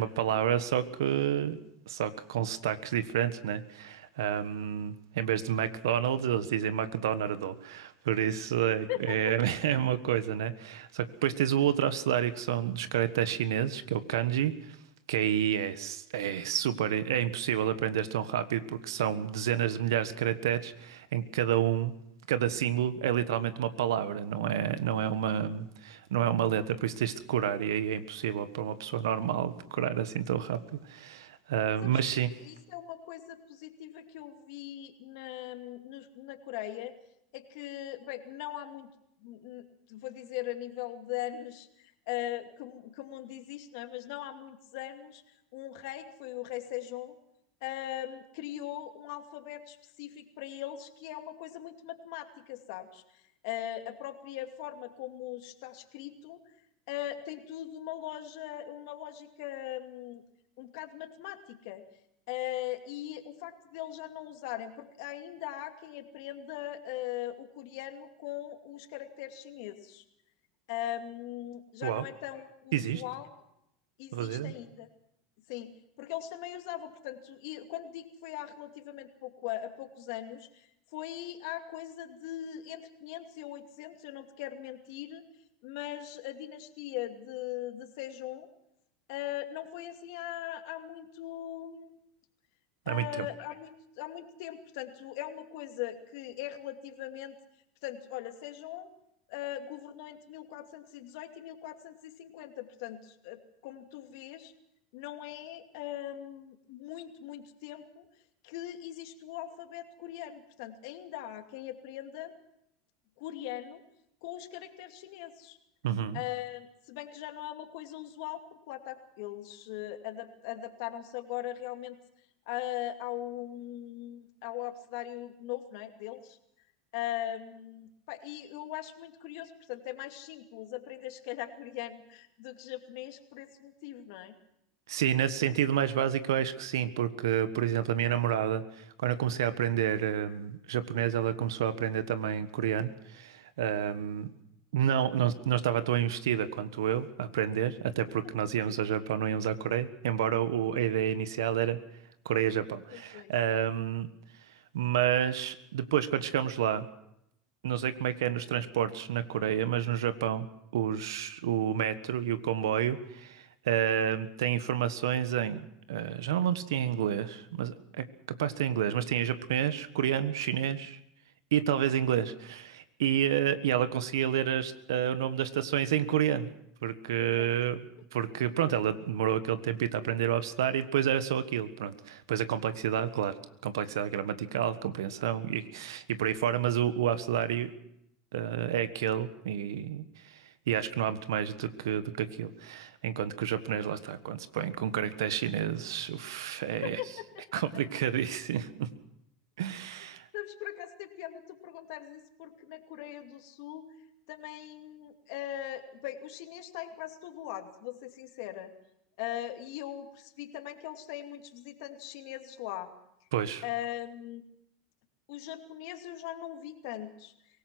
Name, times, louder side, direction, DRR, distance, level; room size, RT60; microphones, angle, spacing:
voice 1, 0.0-1.6 1.9-14.7 15.1-21.9 22.3-32.3 71.8-72.0 72.7-73.0 74.1-74.5 92.9-93.3 115.8-116.2 134.9-144.3 144.7-151.8 152.2-154.1 154.7-156.9 157.6-160.5 160.7-168.0 168.4-171.0 171.5-176.5 176.8-183.3 183.6-187.7 188.3-190.4 190.7-197.0 197.5-198.9 199.6-200.3 213.3-213.6, right 10 dB, 85° right, 13 dB, 1.4 m, -29 dB
voice 2, 8.9-9.3 31.8-36.9 37.3-38.9 39.2-41.7 42.1-45.2 45.5-47.2 47.6-53.0 53.4-56.4 56.9-60.2 60.6-61.8 62.3-70.0 70.7-73.3 74.0-74.9 75.5-75.7 76.0-80.7 80.9-85.2 85.6-88.5 89.1-92.0 92.9-97.4 97.8-98.9 99.3-104.5 104.9-108.1 108.4-112.3 113.2-113.8 114.2-115.6 116.1-122.0 122.5-126.4 126.9-134.3 140.3-140.4 152.9-153.3 177.2-177.5 196.8-197.6 200.3-203.9 204.3-208.7 209.2-212.9 213.6-214.4 215.3-217.3, left 13 dB, 70° left, 6 dB, 2.5 m, -40 dB
24.0 x 18.5 x 6.1 m, 0.78 s
hypercardioid pair, 95°, 2 cm